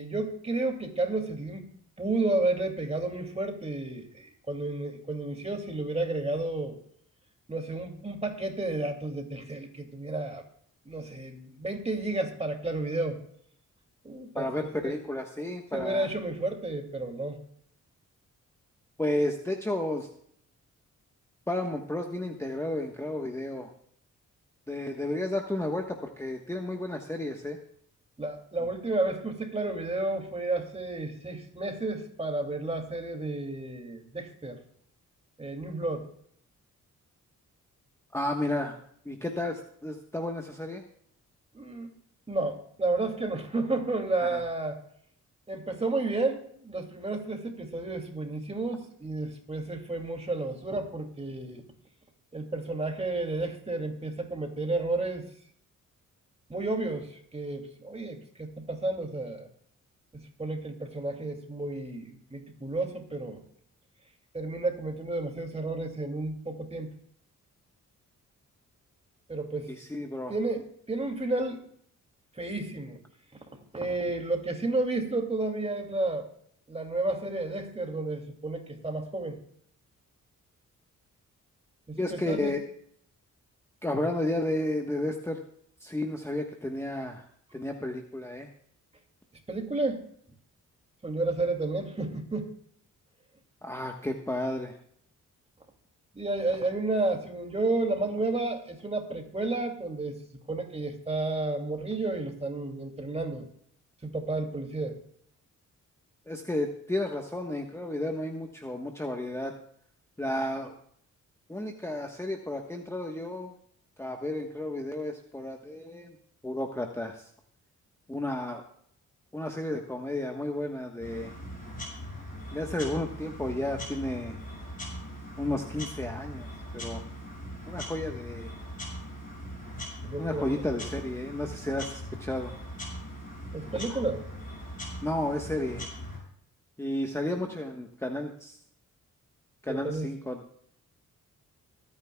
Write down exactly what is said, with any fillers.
Yo creo que Carlos Slim pudo haberle pegado muy fuerte eh, cuando, in- cuando inició, si le hubiera agregado, no sé, un, un paquete de datos de Telcel que tuviera, no sé, veinte gigas para Claro Video. Puta, Para se, ver se- películas, sí, se hubiera hecho para... muy fuerte, pero no. Pues de hecho, Paramount Plus viene integrado en Claro Video. De- deberías darte una vuelta porque tiene muy buenas series, ¿eh? La, la última vez que usé Claro Video fue hace seis meses para ver la serie de Dexter, eh, New Blood. Ah, mira, ¿y qué tal? ¿Está buena esa serie? Mm, No, la verdad es que no. Ah, La... Empezó muy bien, los primeros tres episodios buenísimos y después se fue mucho a la basura porque el personaje de Dexter empieza a cometer errores muy obvios que, pues, oye, pues, ¿qué está pasando? O sea, se supone que el personaje es muy meticuloso, pero termina cometiendo demasiados errores en un poco tiempo. Pero pues y sí, tiene, bro. tiene un final feísimo. Eh, lo que sí no he visto todavía es la, la nueva serie de Dexter, donde se supone que está más joven. Y es Después, antes, que, hablando ya de, de Dexter, sí, no sabía que tenía, tenía película, ¿eh? ¿es película? Salió la serie también. Ah, qué padre. Sí, hay, hay- hay una, según yo, la más nueva es una precuela donde se supone que ya está morrillo y lo están entrenando. Su papá del policía. Es que tienes razón, en Claro Video no hay mucho, mucha variedad. La única serie por la que he entrado yo a ver en Claro Video es por la de Burócratas. Una, una serie de comedia muy buena de, de hace algún tiempo, ya tiene unos quince años, pero una joya de, una Burócrata. joyita de serie, ¿eh? No sé si has escuchado. ¿Es película? No, es serie. Y salía mucho en Canal, Canal Entonces, cinco.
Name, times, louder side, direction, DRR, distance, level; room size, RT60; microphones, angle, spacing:
voice 1, 0.0-1.7 2.0-6.8 7.5-10.4 10.8-13.2 14.0-15.0 15.7-17.4 28.2-34.6 35.4-36.1 41.5-41.9 42.3-44.8 45.5-51.6 52.3-55.2 56.5-59.5 60.1-63.4 64.3-66.9 69.3-69.7 70.3-71.6 72.4-73.0 73.7-76.3 76.7-79.4 81.9-82.5 89.5-90.0 91.0-92.5 96.1-100.2 100.5-103.5 104.0-105.0 130.0-130.7 133.5-134.2 139.7-140.1, right 2 dB, 20° right, 3 dB, 2.5 m, -31 dB
voice 2, 14.3-16.1 19.0-20.1 21.5-23.7 24.7-27.6 38.1-38.8 39.0-40.8 44.2-44.4 69.7-70.3 82.0-82.6 83.8-85.4 85.8-87.2 87.5-88.5 93.6-94.8 106.3-109.5 110.2-110.8 111.5-113.5 114.0-116.1 116.4-117.2 118.1-118.6 119.3-121.3 122.5-124.4 125.4-127.0 127.7-128.5 130.2-132.5 133.9-134.0 135.0-135.8 136.8-138.6 139.6-140.4, left 1 dB, 10° left, 2 dB, 1.2 m, -32 dB
sound 1, 121.0-136.2, equal, 25° left, 6.4 m, -40 dB
24.0 x 9.6 x 2.3 m, 0.65 s
cardioid pair, 95°, 31 cm